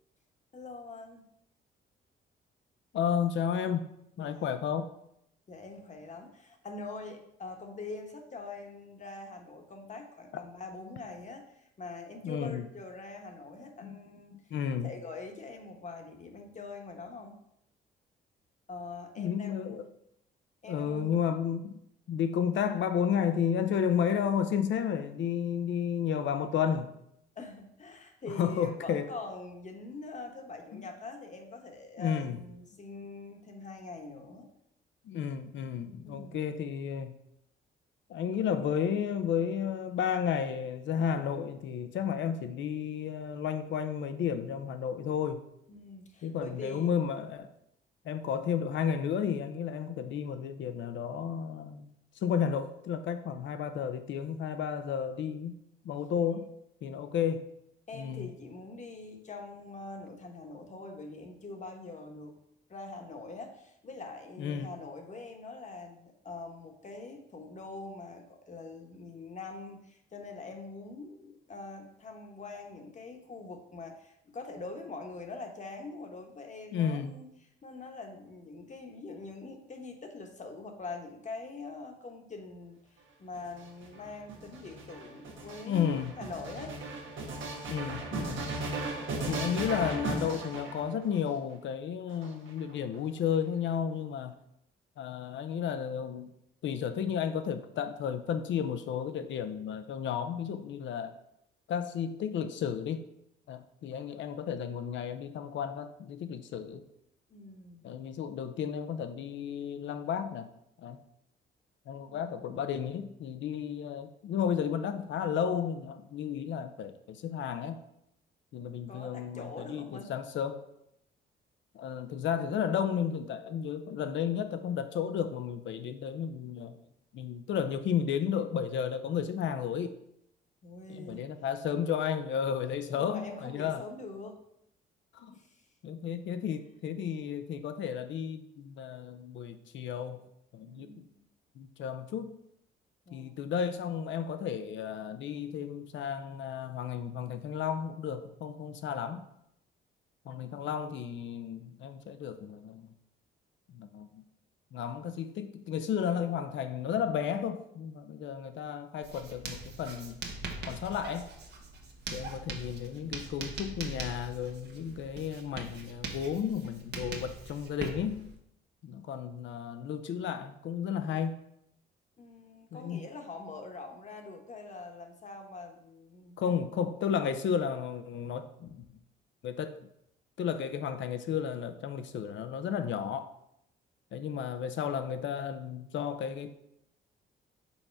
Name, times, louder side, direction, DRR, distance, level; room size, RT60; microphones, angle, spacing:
voice 1, 0.5-1.2 4.2-4.5 5.5-11.5 11.8-14.4 14.7-17.4 18.7-19.8 20.6-21.4 27.4-34.5 36.1-36.4 45.7-47.0 56.9-57.1 57.9-62.3 62.7-77.3 77.6-82.8 83.2-87.0 88.3-88.6 107.3-107.9 112.1-112.6 118.9-120.1 130.6-131.3 132.9-134.4 135.3-135.5 140.6-141.2 143.1-143.4 150.4-150.7 172.2-176.4, left 3 dB, 40° left, 3 dB, 1.2 m, -44 dB
voice 2, 2.9-3.9 4.2-4.9 12.2-12.7 13.8-14.0 14.5-14.9 19.2-19.9 20.7-21.8 22.1-26.9 28.2-29.1 30.7-30.9 32.0-32.4 35.0-37.1 38.1-45.4 46.2-47.5 48.0-51.9 52.2-55.6 55.8-56.5 56.8-57.5 57.9-58.3 64.4-64.7 76.7-77.1 85.7-86.1 87.7-88.4 89.2-94.3 95.0-96.3 96.6-101.1 101.7-103.1 103.5-106.8 107.8-110.5 110.8-111.0 111.9-117.8 118.5-120.6 121.7-126.8 127.1-130.0 130.9-133.8 135.1-135.3 135.8-140.2 140.5-141.0 141.6-142.4 143.1-149.3 150.3-152.9 153.7-154.2 154.7-160.2 160.6-161.3 162.1-168.3 168.8-171.4 172.7-173.0 176.4-178.8 179.4-179.9 180.4-183.3 184.1-186.5, left 8 dB, 70° left, 10 dB, 0.6 m, -33 dB
sound 1, 83.3-91.3 92.1-93.0, right 3 dB, 75° right, 1.4 m, -37 dB
Writing, 159.0-168.3, right 3 dB, 55° right, 1.1 m, -42 dB
5.6 x 4.2 x 4.6 m, 0.77 s
cardioid pair, 90°, 20 cm